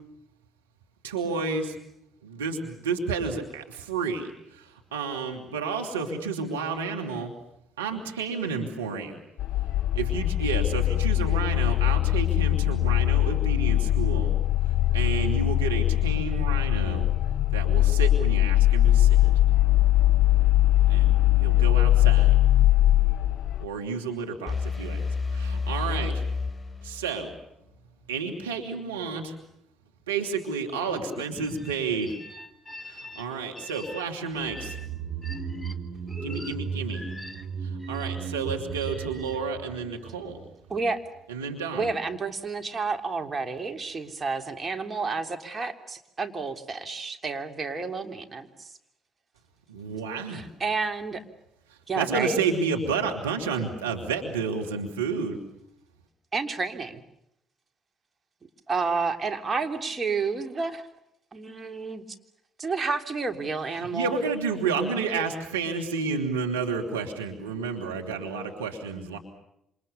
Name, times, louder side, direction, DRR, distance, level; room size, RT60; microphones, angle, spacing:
voice 1, 1.0-1.7 2.2-4.3 4.9-7.3 7.8-9.1 9.9-14.3 14.9-17.1 17.5-19.2 20.9-22.3 23.6-25.0 25.3-26.2 26.8-27.3 28.1-29.3 30.1-32.1 32.9-34.8 36.2-37.0 37.9-40.4 41.3-41.9 49.7-50.5 52.0-55.4 63.8-69.2, right 5 dB, 90° right, 2 dB, 2.7 m, -30 dB
sound 1, 9.4-23.7, left 14 dB, 60° left, 1.0 m, -21 dB
sound 2, 24.5-27.4, left 4 dB, 20° left, 4.7 m, -30 dB
voice 2, 31.0-31.8 32.2-33.2 33.6-34.0 34.4-34.8 35.2-35.8 36.1-36.5 36.9-37.4 37.8-38.3, left 2 dB, ahead, 12 dB, 3.5 m, -41 dB
sound 3, 34.4-40.8 41.0-41.1, right 7 dB, 55° right, 6.3 m, -36 dB
voice 3, 40.7-41.0 41.8-48.7 50.3-51.2 51.9-52.4 56.3-57.0 58.7-60.8 61.3-62.0 62.6-64.2, right 4 dB, 35° right, 6 dB, 3.3 m, -30 dB
28.0 x 27.5 x 6.9 m, 0.79 s
hypercardioid pair, 50°, 0 cm